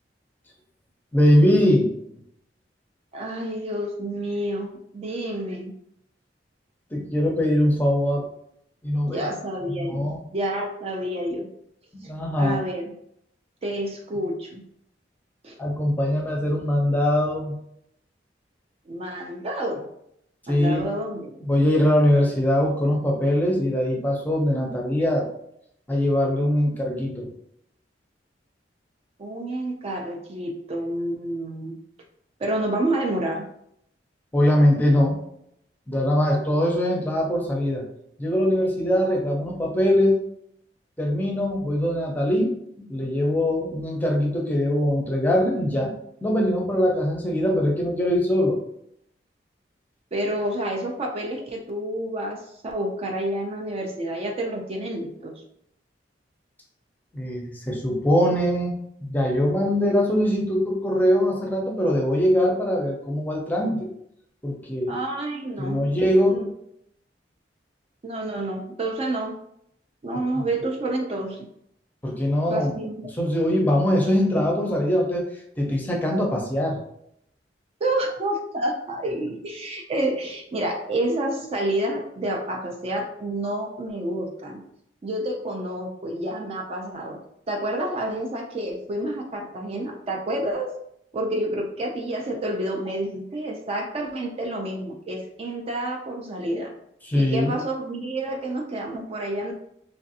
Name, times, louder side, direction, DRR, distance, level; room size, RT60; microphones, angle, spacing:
voice 1, 1.1-1.9 6.9-8.3 8.8-9.3 9.9-10.2 12.1-12.6 15.6-17.6 20.5-20.9 21.4-25.3 25.9-27.3 34.3-35.2 35.9-37.8 38.2-40.2 41.0-45.9 46.2-48.6 57.1-58.7 59.0-63.9 64.4-65.0 65.6-66.5 72.0-72.7 73.2-75.3 75.6-76.8 97.1-97.5, left 1 dB, 10° left, -1 dB, 0.6 m, -22 dB
voice 2, 3.1-5.7 9.1-11.5 12.0-12.1 12.4-12.9 13.6-14.6 15.4-15.5 18.9-19.8 20.5-21.3 29.2-31.8 32.4-33.4 50.1-55.3 64.9-65.8 66.3-66.5 68.0-69.3 70.0-71.5 72.5-73.1 77.8-84.6 85.0-87.2 87.5-90.7 91.1-96.7 97.1-99.5, right 1 dB, 35° right, 1 dB, 0.4 m, -29 dB
3.1 x 2.5 x 2.7 m, 0.74 s
head